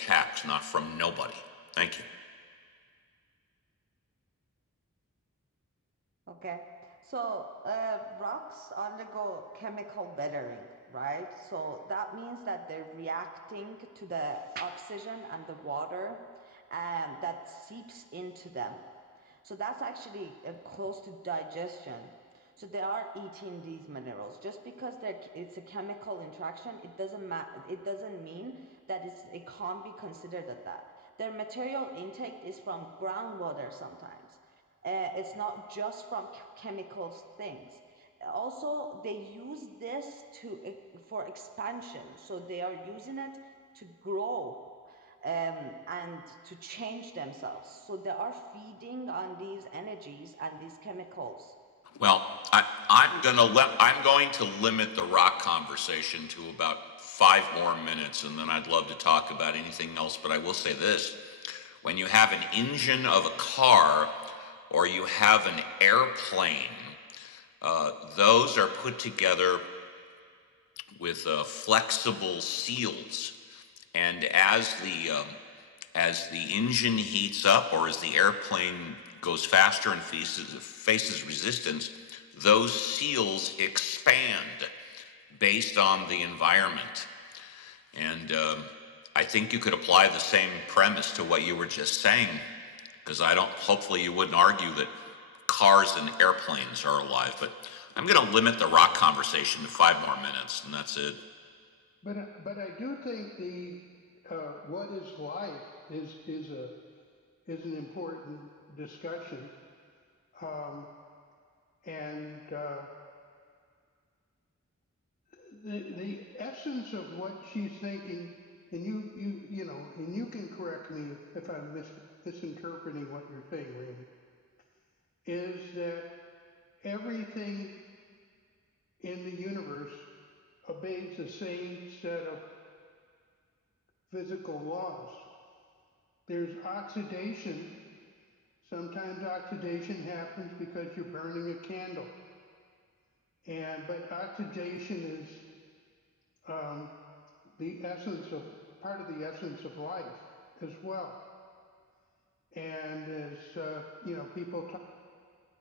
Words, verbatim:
Caps, not from nobody. Thank you. Okay, so uh, rocks undergo chemical weathering, right? So that means that they're reacting to the oxygen and the water um, that seeps into them. So that's actually uh, close to digestion. So they are eating these minerals. Just because they're, it's a chemical interaction, it doesn't ma it doesn't mean that it's, it can't be considered as that. Their material intake is from groundwater sometimes. Uh, it's not just from ch chemicals things. Also, they use this to e- for expansion. So they are using it to grow um, and to change themselves. So they are feeding on these energies and these chemicals. Well, I, I'm gonna let I'm going to limit the rock conversation to about five more minutes, and then I'd love to talk about anything else. But I will say this: when you have an engine of a car or you have an airplane, uh, those are put together with uh, flexible seals, and as the um, as the engine heats up or as the airplane goes faster and faces, faces resistance, those seals expand based on the environment. And um, I think you could apply the same premise to what you were just saying, because I don't, hopefully you wouldn't argue that cars and airplanes are alive, but I'm going to limit the rock conversation to five more minutes, and that's it. But, but I do think the uh, what is life is is a is an important discussion, um, and uh, the the essence of what she's thinking, and you you you know, and you can correct me if I'm mis misinterpreting what you're saying, Raymond, is that everything in the universe obeys the same set of physical laws. There's oxidation. Sometimes oxidation happens because you're burning a candle. And but oxidation is um, the essence of, part of the essence of life as well. And as uh, you know, people talk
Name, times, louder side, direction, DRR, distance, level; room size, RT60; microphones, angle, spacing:
voice 1, 0.0-1.4 1.8-2.0 52.0-52.2 52.5-56.8 57.1-61.1 61.4-64.1 64.7-69.6 71.0-73.3 73.9-75.4 75.9-79.0 79.2-84.7 85.4-87.1 87.3-88.7 89.1-92.4 93.1-94.9 95.5-101.2, left 8 dB, 85° left, 14 dB, 0.5 m, -26 dB
voice 2, 6.3-16.2 16.5-18.8 19.3-22.1 22.6-28.6 28.9-34.2 34.8-37.7 38.0-43.4 43.7-44.5 44.9-51.5, right 3 dB, 40° right, 8 dB, 0.6 m, -38 dB
voice 3, 102.0-103.8 104.2-106.7 107.5-109.5 110.3-110.9 111.8-112.9 115.4-118.3 118.7-121.9 122.2-124.0 125.2-126.1 126.8-127.7 129.0-130.1 130.6-132.4 134.1-135.3 136.3-137.7 138.6-142.1 143.4-145.4 146.4-146.9 147.6-148.5 148.8-150.2 150.6-151.2 152.5-154.8, left 2 dB, 35° left, 0 dB, 0.6 m, -39 dB
17.0 x 9.3 x 4.4 m, 2.1 s
head